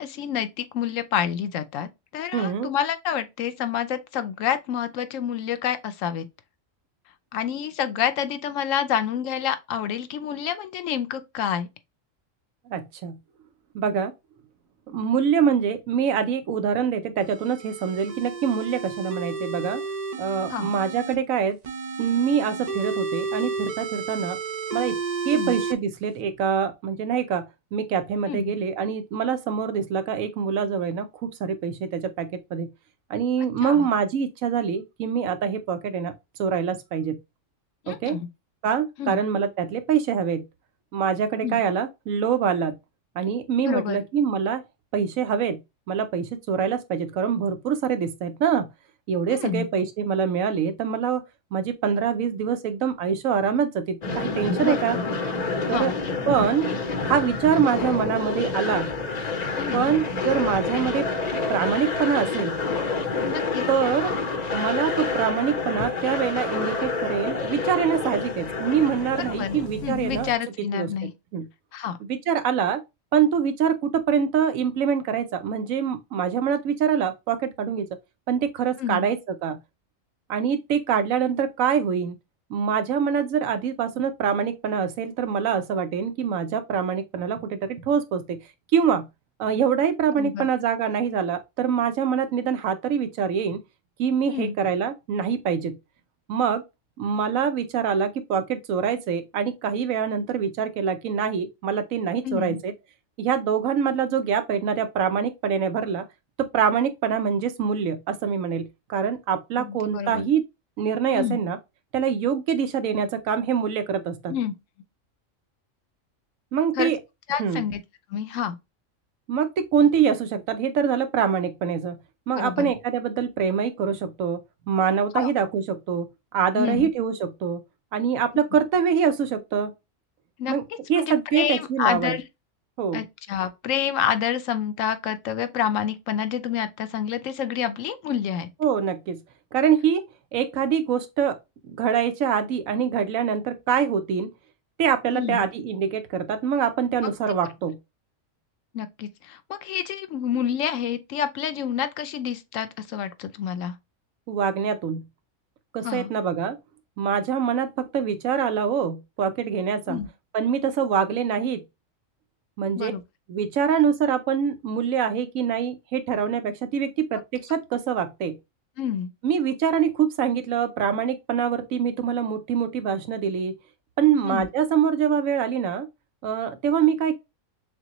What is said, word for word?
अशी नैतिक मूल्य पाळली जातात. तर अ, हं. तुम्हाला काय वाटते समाजात सगळ्यात महत्त्वाचे मूल्य काय असावेत? आणि सगळ्यात आधी तर मला जाणून घ्यायला आवडेल, की मूल्य म्हणजे नेमकं काय? अच्छा. बघा, मूल्य म्हणजे मी आधी एक उदाहरण देते त्याच्यातूनच हे समजेल, की नक्की मूल्य कशाला म्हणायचे. बघा, अ, हां. माझ्याकडे काय आहे, मी असं फिरत होते आणि फिरता-फिरताना मला इतके हं, पैसे दिसलेत एका म्हणजे नाही का, मी कॅफेमध्ये हं. गेले आणि मला समोर दिसला का एक मुलाजवळ आहे ना, खूप सारे पैसे त्याच्या पॅकेटमध्ये आणि अच्छा. मग माझी इच्छा झाली, की मी आता हे पॉकेट आहे ना, चोरायलाच पाहिजेत. ओके. हं, का? हं, कारण मला त्यातले पैसे हवेत. माझ्याकडे हं. काय आला? लोभ आला आणि मी म्हटलं, बरोबर. की मला पैसे हवेत. मला पैसे चोरायलाच पाहिजेत. कारण भरपूर सारे दिसतायत ना. एवढे सगळे हं. पैसे मला मिळाले, तर मला माझे पंधरा वीस दिवस एकदम ऐशोआरामात जातील. काही टेन्शन आहे का? तर हां. पण हा विचार माझ्या मनामध्ये आला. हं. पण जर माझ्यामध्ये प्रामाणिकपणा असेल, नक्कीच. तर मला तो प्रामाणिकपणा त्यावेळेला इंडिकेट करेल. विचार येणं साहजिक आहे. मी म्हणणार नाही, बरोबर. की विचार हं. येणं विचारच चुकीची येणार गोष्ट आहे. नाही. हं. हां. विचार आला, पण तो विचार कुठपर्यंत इम्प्लिमेंट करायचा? म्हणजे म- माझ्या मनात विचार आला, पॉकेट काढून घ्यायचं. पण ते खरंच हं. काढायचं का? आणि ते काढल्यानंतर काय होईल? माझ्या मनात जर आधीपासूनच प्रामाणिकपणा असेल, तर मला असं वाटेल, की माझ्या प्रामाणिकपणाला कुठेतरी ठोस पोहोचते किंवा अ, एवढाही बरोबर. प्रामाणिकपणा जागा नाही झाला, तर माझ्या मनात निदान हा तरी विचार येईल, की मी हे हं. करायला नाही पाहिजेत. मग मला विचार आला, की पॉकेट चोरायचंय आणि काही वेळानंतर विचार केला, की नाही, मला ते नाही हं. चोरायचंय. ह्या दोघांमधला जो गॅप आहे ना, त्या प्रामाणिकपणाने भरला. तो प्रामाणिकपणा म्हणजेच मूल्य असं मी म्हणेल. कारण आपला अगदी बरोबर. कोणताही निर्णय हं. असेल ना, त्याला योग्य दिशा देण्याचं काम हे मूल्य करत असतात. हं. मग ते खरंच खूप छान हं. सांगितलं तुम्ही. हां. मग ते कोणतेही असू शकतात. हे तर झालं प्रामाणिकपणेचं. मग आपण बरोबर. एखाद्याबद्दल प्रेमही करू शकतो, मानवताही हां. दाखवू शकतो, आदरही हं. ठेवू शकतो आणि आपलं हं. कर्तव्यही असू शकतं. मग नक्कीच हे म्हणजे सगळे प्रेम, त्याची नावं आदर आहेत. हो. अच्छा. प्रेम, आदर, समता, कर्तव्य, प्रामाणिकपणा जे तुम्ही आत्ता सांगितलं ते सगळी आपली मूल्य आहेत. हो, नक्कीच. कारण ही एखादी गोष्ट घडायच्या आधी आणि घडल्यानंतर काय होतील, ते आपल्याला हं. त्याआधी इंडिकेट करतात. मग आपण त्यानुसार अगदी वागतो. बरोबर. नक्कीच. मग ही जी मूल्य आहेत, ती आपल्या जीवनात कशी दिसतात असं वाटतं तुम्हाला? वागण्यातून. कसं आहेत हां. ना बघा, माझ्या मनात फक्त विचार आला हो पॉकेट घेण्याचा, हं. पण मी तसं वागले नाहीत. म्हणजे बरोबर. विचारानुसार आपण मूल्य आहे की नाही हे ठरवण्यापेक्षा ती व्यक्ती अगदी प्रत्यक्षात बरोबर. कसं वागते. हं. मी विचाराने खूप सांगितलं, प्रामाणिकपणावरती मी तुम्हाला मोठी-मोठी भाषणं दिली. पण हं. माझ्यासमोर जेव्हा वेळ आली ना, अ, तेव्हा मी काय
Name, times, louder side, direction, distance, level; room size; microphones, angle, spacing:
voice 1, 0.0-6.2 7.3-11.7 20.5-20.7 25.3-25.6 28.3-28.5 33.6-33.9 37.9-38.3 39.0-39.2 41.4-41.7 43.6-44.0 49.3-49.7 54.6-55.0 55.7-56.0 59.6-59.9 63.3-63.6 69.3-71.1 71.7-72.0 78.8-79.1 90.2-90.5 94.3-94.5 102.2-102.6 109.6-110.3 111.1-111.4 114.3-114.5 116.7-116.9 117.3-117.8 118.1-118.6 122.3-122.7 125.1-125.3 126.5-126.9 130.4-130.6 131.0-132.2 132.9-138.5 145.1-145.5 147.0-147.1 148.7-153.7 155.8-156.1 159.9-160.1 162.8-163.0 168.8-169.1 174.2-174.5, left 9 dB, 75° left, 0.9 m, -28 dB
voice 2, 2.3-2.7 12.7-13.2 13.7-14.1 14.9-19.8 20.2-21.6 22.0-24.4 24.7-25.0 25.2-27.4 27.7-32.7 33.1-36.1 36.4-37.2 37.9-38.2 38.6-40.4 40.9-42.8 43.2-44.6 44.9-45.6 45.9-48.7 49.1-51.2 51.5-55.0 55.7-55.9 56.3-56.7 57.0-58.9 59.7-61.1 61.5-62.6 63.7-64.1 64.5-70.3 70.7-70.9 71.3-71.5 72.1-72.8 73.1-77.9 78.3-79.6 80.3-82.2 82.5-88.4 88.7-89.1 89.4-93.6 94.0-95.8 96.3-96.6 97.0-102.7 103.2-106.0 106.4-110.4 110.8-111.6 111.9-114.3 116.5-117.0 117.4-117.6 119.3-122.0 122.3-124.4 124.7-126.1 126.3-127.6 127.9-129.7 130.5-130.6 130.9-132.1 132.8-133.0 138.6-139.2 139.5-140.0 140.3-141.4 141.7-144.3 144.8-147.8 154.3-155.0 155.7-156.6 157.0-160.0 160.3-161.6 162.6-162.9 163.3-168.4 169.2-173.5 174.0-175.9 176.2-177.1, right 7 dB, 85° right, 1.1 m, -24 dB
Westminster Default, 17.2-21.1 21.6-25.7, right 4 dB, 45° right, 0.6 m, -32 dB
sound 1, 54.0-70.3, left 4 dB, 45° left, 0.6 m, -28 dB
6.5 x 2.2 x 2.9 m
omnidirectional pair, 1.4 m